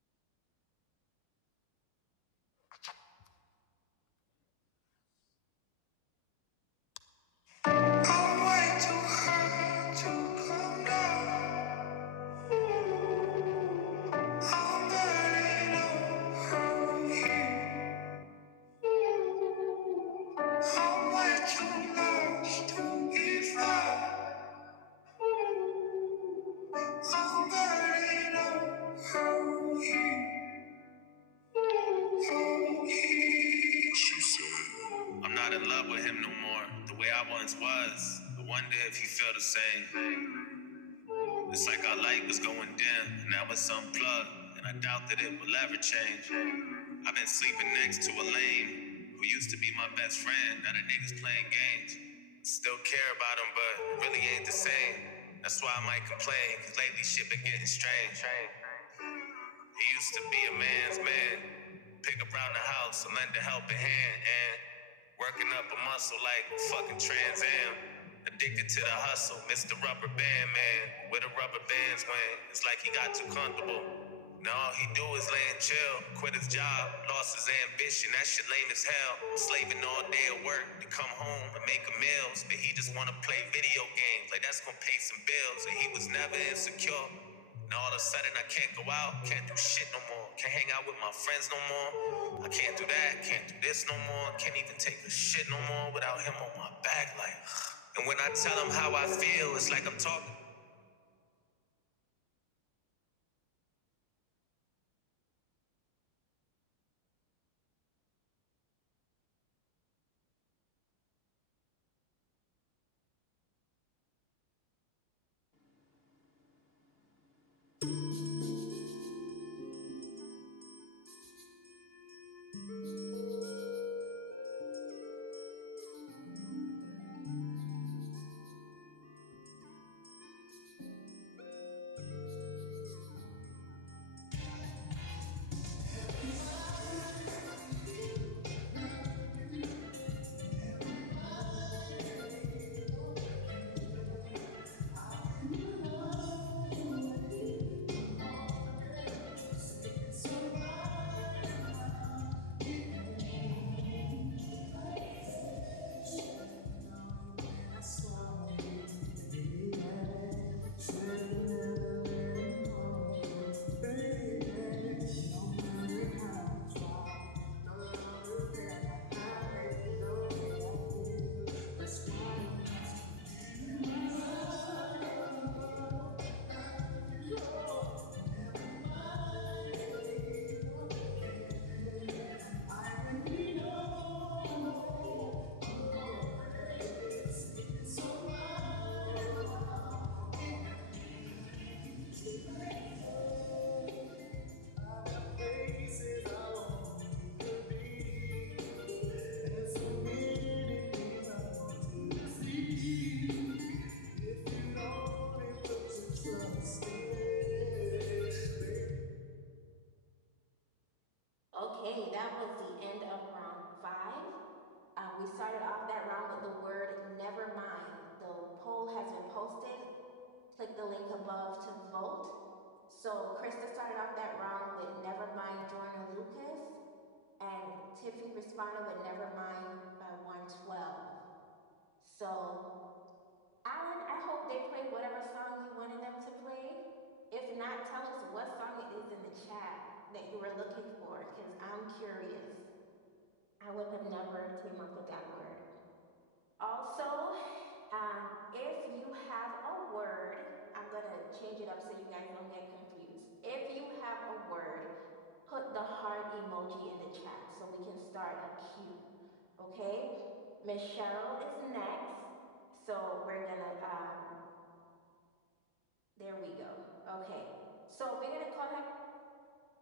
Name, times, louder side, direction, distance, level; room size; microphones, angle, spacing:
voice 1, 7.5-18.4 18.8-24.9 25.1-30.8 31.5-61.8 62.0-64.9 65.2-87.2 87.5-100.2, left 11 dB, 90° left, 1.6 m, -33 dB
voice 2, 117.8-209.0, left 3 dB, 50° left, 0.7 m, -40 dB
voice 3, 211.5-214.3 215.0-219.9 220.6-222.3 222.9-226.7 227.4-231.1 232.0-232.7 233.6-236.8 237.3-239.8 240.1-242.6 243.6-245.6 246.6-254.9 255.5-259.0 259.6-260.2 260.6-262.2 262.8-264.3 266.2-267.5 267.9-268.8, right 2 dB, 90° right, 2.9 m, -43 dB
11.0 x 9.4 x 8.9 m
omnidirectional pair, 2.3 m